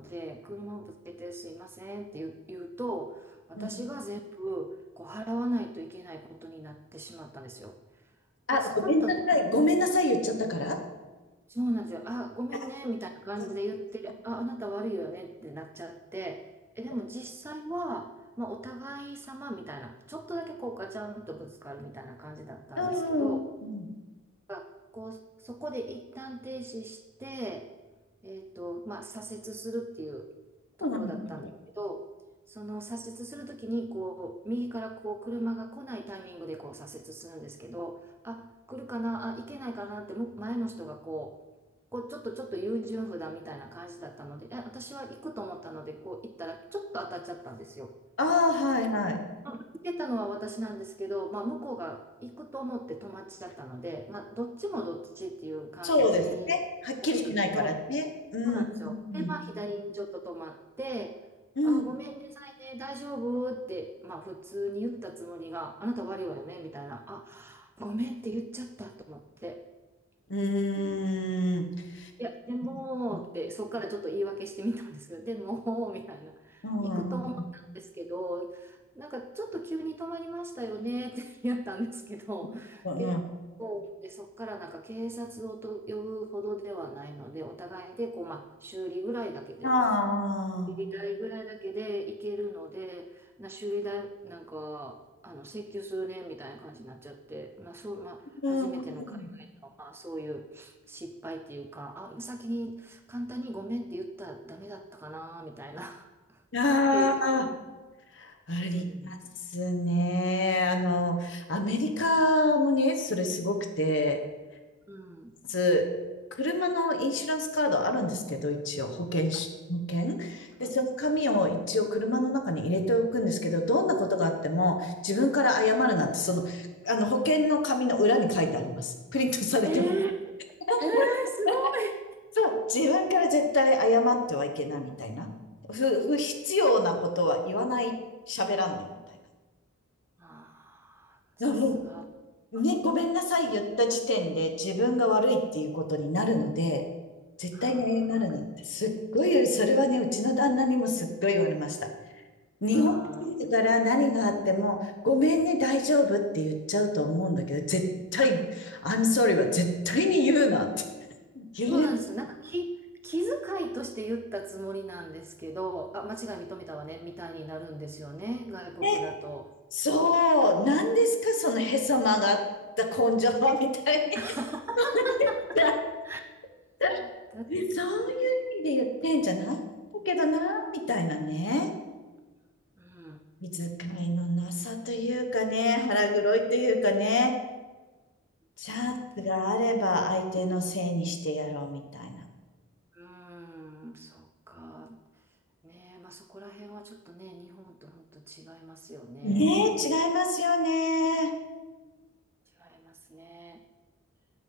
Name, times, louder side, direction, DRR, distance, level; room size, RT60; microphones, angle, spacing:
voice 1, 0.0-7.8 8.5-9.2 11.5-16.4 16.8-18.1 18.4-23.5 24.5-24.7 24.9-27.7 28.2-30.3 30.8-31.4 31.8-32.1 32.5-41.3 41.9-47.9 49.4-56.6 57.0-57.8 58.5-61.1 61.6-69.6 72.2-83.2 83.6-89.7 90.6-95.0 95.2-107.1 108.6-109.1 114.9-115.3 119.3-119.4 120.6-120.8 129.6-130.4 130.8-132.0 140.2-141.2 141.4-142.0 147.5-147.8 152.7-153.3 161.7-162.7 163.0-169.5 174.1-175.4 176.1-176.2 177.3-177.5 178.0-178.1 182.8-183.2 188.7-189.0 192.9-195.0 195.6-199.5 202.6-203.6, right 1 dB, 10° right, 6 dB, 0.5 m, -37 dB
voice 2, 8.5-10.8 13.4-13.5 22.8-23.9 30.8-31.1 31.4-31.5 48.2-49.2 55.8-56.6 56.8-58.6 59.1-59.3 61.6-61.9 70.3-71.7 72.0-72.1 76.6-77.3 82.8-83.2 89.6-90.8 98.4-98.8 99.1-99.3 106.5-107.4 108.2-109.2 109.5-114.2 115.5-115.9 116.4-129.8 130.7-131.1 131.5-131.6 132.4-135.3 135.7-137.9 138.3-138.9 141.4-141.8 142.5-146.8 147.4-151.9 152.6-152.9 153.2-160.7 161.3-161.9 168.8-169.0 169.7-172.4 172.8-174.2 174.8-175.8 176.8-177.0 177.5-179.6 180.1-181.7 183.4-187.4 188.6-192.2 199.2-201.3, left 2 dB, 60° left, 5 dB, 1.2 m, -26 dB
9.1 x 7.6 x 5.5 m, 1.2 s
head